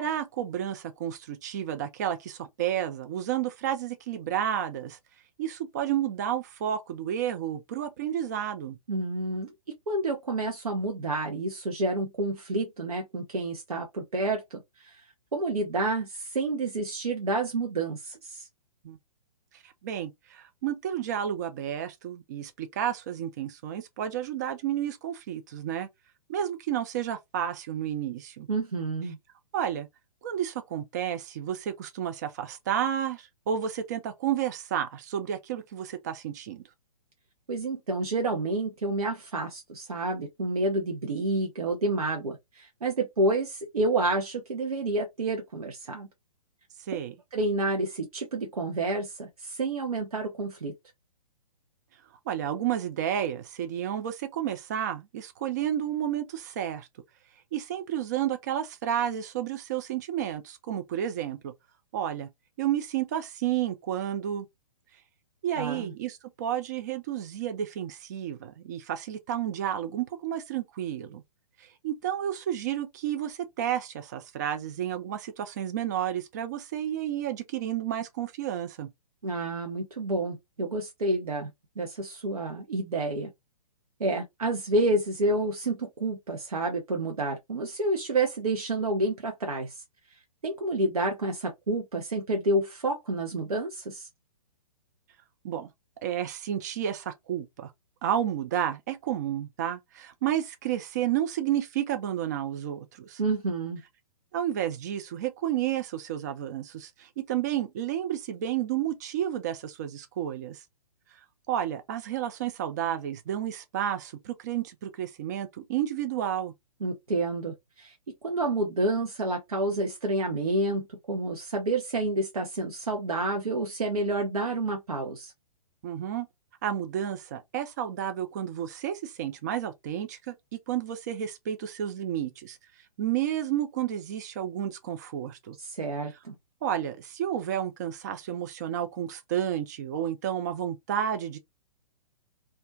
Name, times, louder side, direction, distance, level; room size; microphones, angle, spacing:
voice 1, 0.0-5.0 5.4-8.8 18.8-19.0 19.8-25.9 26.3-28.5 29.5-29.9 30.2-36.6 46.9-47.1 52.3-56.9 57.5-61.5 61.9-62.3 62.6-64.5 65.4-71.2 71.8-78.9 95.4-95.7 96.0-97.7 98.0-103.2 104.3-110.6 111.5-116.5 125.8-126.3 126.6-132.6 133.0-135.6 136.6-141.4, right 10 dB, 30° right, 0.4 m, -31 dB
voice 2, 8.9-9.5 9.9-15.0 15.3-18.5 28.5-29.2 37.5-46.1 47.3-50.7 65.6-65.9 79.2-81.5 81.8-83.3 84.0-89.8 90.4-94.1 103.2-103.8 116.8-125.3 135.6-136.4, right 2 dB, 70° right, 0.6 m, -29 dB
2.3 x 2.1 x 2.6 m
figure-of-eight pair, 125°, 20 cm